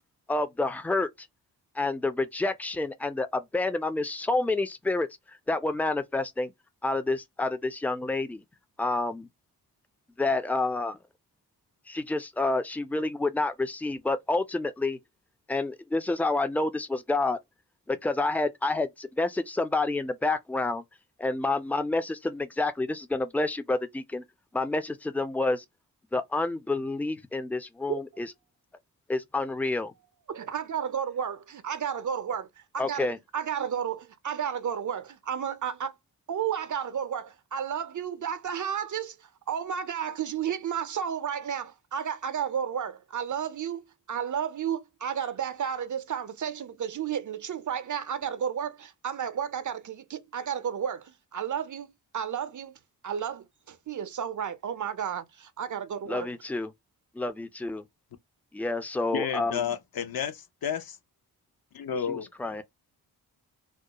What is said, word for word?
of the hurt and the rejection and the abandonment. I mean, so many spirits that were manifesting out of this out of this young lady, um, that uh, she just uh, she really would not receive. But ultimately, and this is how I know this was God, because I had I had messaged somebody in the background, and my my message to them exactly. This is going to bless you, Brother Deacon. My message to them was, the unbelief in this room is is unreal. I gotta go to work. I gotta go to work. I okay. Gotta, I gotta go to. I gotta go to work. I'm. A, I, I, oh, I gotta go to work. I love you, Doctor Hodges. Oh my God, cause you hit my soul right now. I got. I gotta go to work. I love you. I love you. I gotta back out of this conversation because you hitting the truth right now. I gotta go to work. I'm at work. I gotta. I gotta go to work. I love you. I love you. I love you. He is so right. Oh my God. I gotta go to work. Love you too. Love you too. Yeah, so yeah, and, um, uh, and that's that's you know, she was crying.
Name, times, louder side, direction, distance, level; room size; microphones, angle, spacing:
voice 1, 0.3-1.3 1.8-5.1 5.5-6.5 6.8-8.4 8.8-9.3 10.2-11.0 11.9-15.0 15.5-17.4 17.9-20.8 21.2-24.2 24.5-25.6 26.1-28.3 29.1-29.9 32.8-33.2 56.1-56.7 57.1-57.8 58.5-59.6 62.1-62.6, left 2 dB, 5° left, 0.4 m, -29 dB
voice 2, 27.9-28.2 30.3-32.5 32.7-33.1 33.3-36.0 36.3-56.3, right 8 dB, 45° right, 0.6 m, -32 dB
voice 3, 59.1-61.0 61.7-62.3, left 8 dB, 60° left, 0.7 m, -31 dB
2.4 x 2.1 x 2.8 m
supercardioid pair, 40°, 42 cm